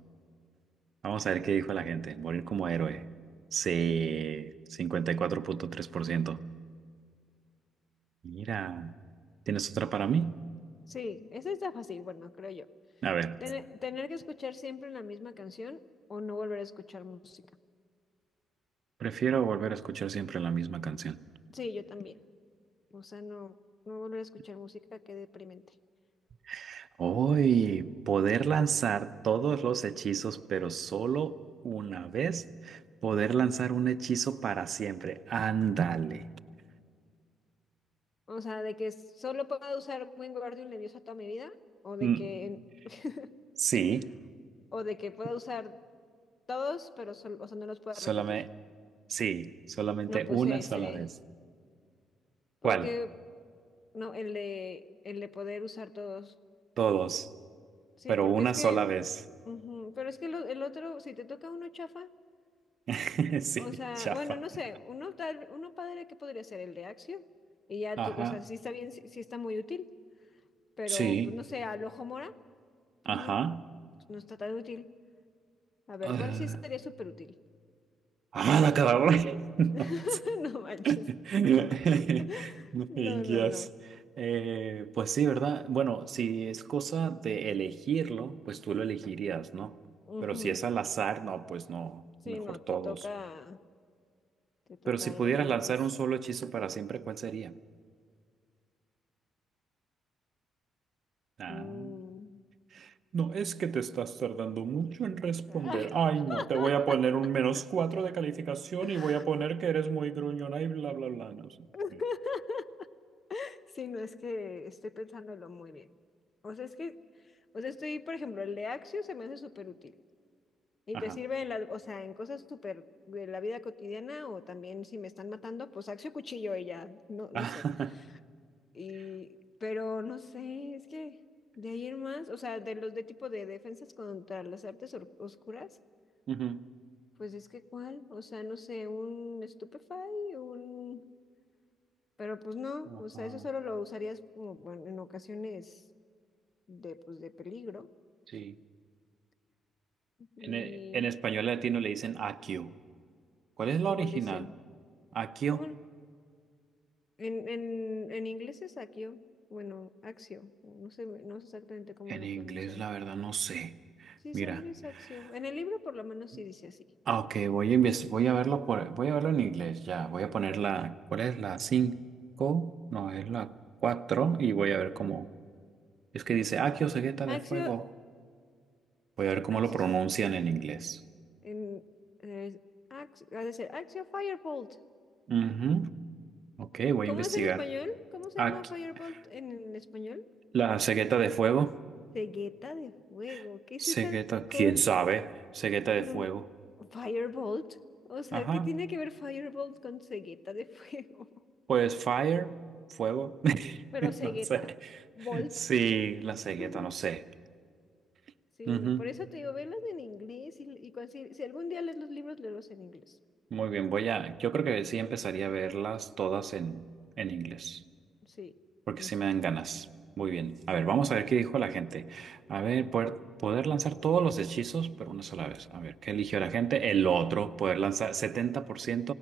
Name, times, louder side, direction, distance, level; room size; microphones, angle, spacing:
voice 1, 1.0-3.0 3.5-6.4 8.2-8.9 9.5-10.3 13.0-13.4 19.0-21.2 26.5-31.4 31.6-36.3 42.0-42.3 43.6-44.1 48.0-48.5 49.1-51.1 52.6-52.9 56.8-57.3 58.1-59.2 62.9-63.7 64.0-64.4 68.0-68.4 70.9-71.3 73.1-73.6 76.0-76.6 78.3-79.9 80.8-83.6 84.2-89.7 90.2-93.0 94.9-97.6 101.4-102.0 102.7-111.6 120.9-121.2 127.3-128.0 136.3-136.6 142.9-143.4 148.3-148.5 150.4-152.7 153.6-154.5 155.1-155.7 162.1-164.6 164.9-165.3 167.1-172.0 172.4-173.5 173.8-175.3 176.1-177.8 179.2-181.0 185.3-185.9 186.6-187.6 188.4-188.6 190.5-191.7 193.3-193.4 193.8-196.4 198.3-198.8 201.7-202.6 202.9-205.0 205.3-207.2 208.7-209.1 213.5-216.9 217.2-217.8 218.9-219.9 220.2-229.1, right 7 dB, 60° right, 0.7 m, -30 dB
voice 2, 10.8-12.7 13.4-15.8 16.1-17.4 21.5-22.2 22.9-23.6 23.9-25.6 38.3-41.6 41.8-42.6 42.8-43.3 44.7-45.8 46.5-48.4 50.1-51.1 52.6-53.1 53.9-56.3 58.0-58.8 59.5-62.1 63.6-67.3 67.7-69.9 70.8-72.4 73.1-73.4 74.1-74.9 75.9-77.4 79.7-81.0 82.2-82.6 82.9-83.7 90.1-90.6 92.2-93.6 94.7-95.6 101.5-102.4 105.5-106.0 106.3-107.0 108.8-109.2 111.7-112.9 113.3-115.9 116.4-117.0 117.5-119.9 120.9-127.6 128.7-131.2 131.6-135.7 137.2-141.1 142.2-145.8 146.7-147.9 150.4-151.1 153.9-154.5 155.5-155.8 157.2-159.2 159.5-162.9 164.2-166.8 177.3-177.8 179.5-179.6 181.4-181.8 182.2-182.6 182.9-184.8 187.1-190.2 192.1-194.2 194.5-194.8 196.0-196.3 196.8-197.8 198.1-201.3 203.9-204.6 205.2-205.7 206.5-207.0 208.6-213.2 218.2-218.6 219.0-219.3, left 4 dB, 40° left, 0.9 m, -39 dB
28.5 x 18.0 x 6.2 m
cardioid pair, 90°, 0 cm